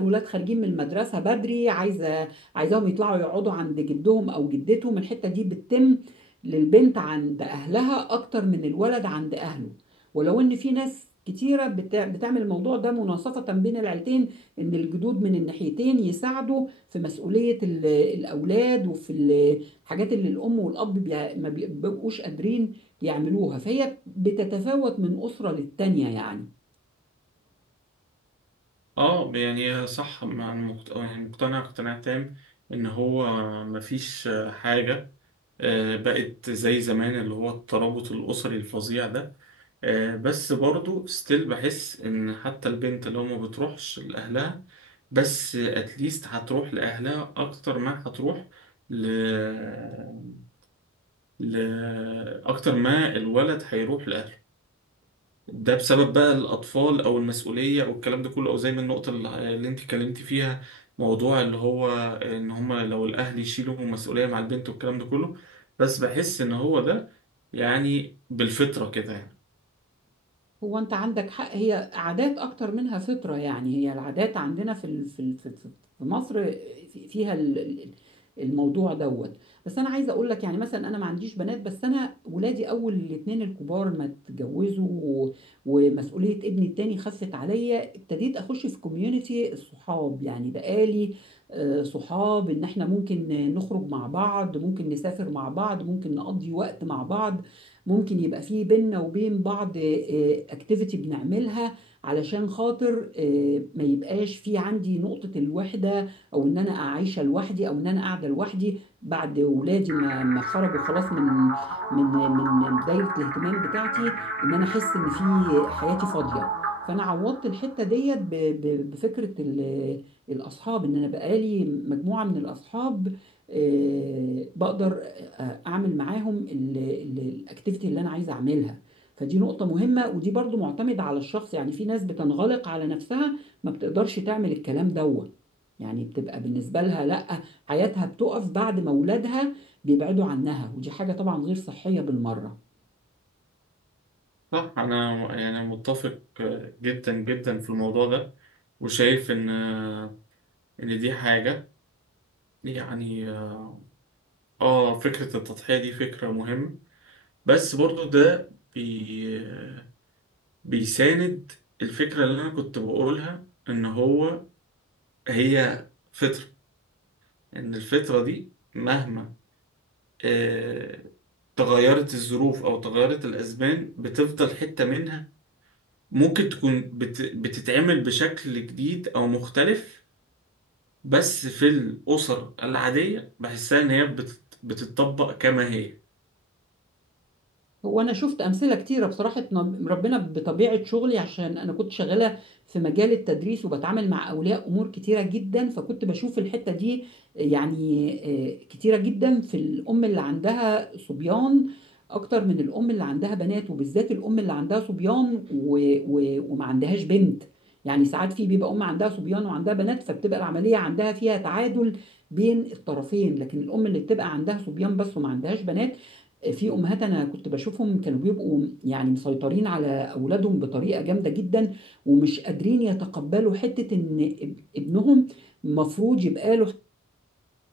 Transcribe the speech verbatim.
ولاد خارجين من المدرسة بدري، عايزة عايزاهم يطلعوا يقعدوا عند جدهم أو جدتهم. الحتة دي بتتم للبنت عند أهلها أكتر من الولد عند أهله، ولو إن في ناس كتيرة بتعمل الموضوع ده مناصفة بين العيلتين، إن الجدود من الناحيتين يساعدوا في مسؤولية الأولاد وفي الحاجات اللي الأم والأب ما بيبقوش قادرين يعملوها، فهي بتتفاوت من أسرة للتانية يعني. اه يعني صح، مع المقت- يعني مقتنع اقتناع تام ان هو مفيش حاجة آه، بقت زي زمان اللي هو الترابط الأسري الفظيع ده. آه، بس برضو ستيل بحس ان حتى البنت لو ما بتروحش لأهلها، بس اتليست هتروح لأهلها اكتر ما هتروح ل... ل... اكتر ما الولد هيروح لأهله. ده بسبب بقى الأطفال أو المسؤولية أو الكلام ده كله، أو زي ما النقطة اللي اللي أنت اتكلمتي فيها، موضوع اللي هو إن هما لو الأهل يشيلوا مسؤولية مع البنت والكلام ده كله. بس بحس إن هو ده يعني بالفطرة كده يعني. هو انت عندك حق، هي عادات اكتر منها فطرة يعني. هي العادات عندنا في ال- في ال- في في- في مصر في- فيها ال- ال- الموضوع دوت. بس انا عايزه اقول لك يعني مثلا انا ما عنديش بنات، بس انا ولادي اول الاثنين الكبار ما اتجوزوا و- ومسؤوليه ابني التاني خفت عليا، ابتديت اخش في كوميونتي الصحاب. يعني بقالي آه، صحاب ان احنا ممكن نخرج مع بعض، ممكن نسافر مع بعض، ممكن نقضي وقت مع بعض، ممكن يبقى في بيننا وبين بعض اكتيفيتي بنعملها علشان خاطر آه، ما يبقاش في عندي نقطة الوحدة، او ان انا عايشة لوحدي، او ان انا قاعدة لوحدي بعد ولادي ما ما خرجوا خلاص من من من دايرة الاهتمام بتاعتي، ان انا احس ان في حياتي فاضية. فانا عوضت الحتة ديت ب- ب- بفكرة ال- الاصحاب، ان انا بقالي مجموعة من الاصحاب آه، بقدر آه، اعمل معاهم الاكتيفيتي اللي انا عايزه اعملها. فدي نقطة مهمة، ودي برضو معتمدة على الشخص. يعني في ناس بتنغلق على نفسها ما بتقدرش تعمل الكلام دوت، يعني بتبقى بالنسبة لها لا، حياتها بتقف بعد ما ولادها بيبعدوا عنها، ودي حاجة طبعا غير صحية بالمرة. صح، أنا يعني متفق جدا جدا في الموضوع ده، وشايف إن إن دي حاجة يعني آه فكرة التضحية دي فكرة مهمة. بس برضو ده بي بيساند الفكرة اللي أنا كنت بقولها، إن هو هي فطرة. إن الفطرة دي مهما آه تغيرت الظروف أو تغيرت الأسباب، بتفضل حتة منها ممكن تكون بت بتتعمل بشكل جديد أو مختلف. بس في الأسر العادية بحسها إن هي بتت بتطبق كما هي. هو انا شفت امثله كتيره بصراحه، إن ربنا بطبيعه شغلي عشان انا كنت شغاله في مجال التدريس وبتعامل مع اولياء امور كتيره جدا، فكنت بشوف الحته دي يعني آه، كتيره جدا في الام اللي عندها صبيان اكتر من الام اللي عندها بنات، وبالذات الام اللي عندها صبيان و... و... وما عندهاش بنت. يعني ساعات في بيبقى ام عندها صبيان وعندها بنات، فبتبقى العمليه عندها فيها تعادل بين الطرفين. لكن الام اللي بتبقى عندها صبيان بس وما عندهاش بنات، في امهات انا كنت بشوفهم كانوا بيبقوا يعني مسيطرين على اولادهم بطريقه جامده جدا، ومش قادرين يتقبلوا حته ان ابنهم مفروض يبقى له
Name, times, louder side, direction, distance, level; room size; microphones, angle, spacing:
voice 1, 0.0-6.1 6.4-9.7 10.1-11.0 11.3-26.4 70.6-75.5 76.0-77.9 78.4-79.3 79.7-85.3 85.6-91.2 91.5-101.8 102.0-116.5 116.9-123.2 123.5-128.8 129.2-135.3 135.8-142.5 187.8-201.8 202.1-207.5 207.8-212.0 212.3-225.4 225.6-226.7, right 1 dB, 25° right, 1.2 m, -25 dB
voice 2, 29.0-32.3 32.7-35.0 35.6-39.3 39.8-44.6 45.1-48.4 48.9-50.4 51.4-54.3 55.5-67.0 67.5-69.3 144.5-148.2 148.8-150.1 150.8-151.6 152.6-153.8 154.6-156.7 157.5-158.4 158.7-159.8 160.6-161.4 161.8-164.4 165.3-165.8 166.1-166.5 167.5-168.4 168.7-169.3 170.2-171.0 171.6-175.2 176.1-180.0 181.0-184.3 184.6-185.9, right 3 dB, 85° right, 1.5 m, -25 dB
sound 1, 109.9-117.9, right 2 dB, 50° right, 2.3 m, -30 dB
8.9 x 6.9 x 3.0 m
head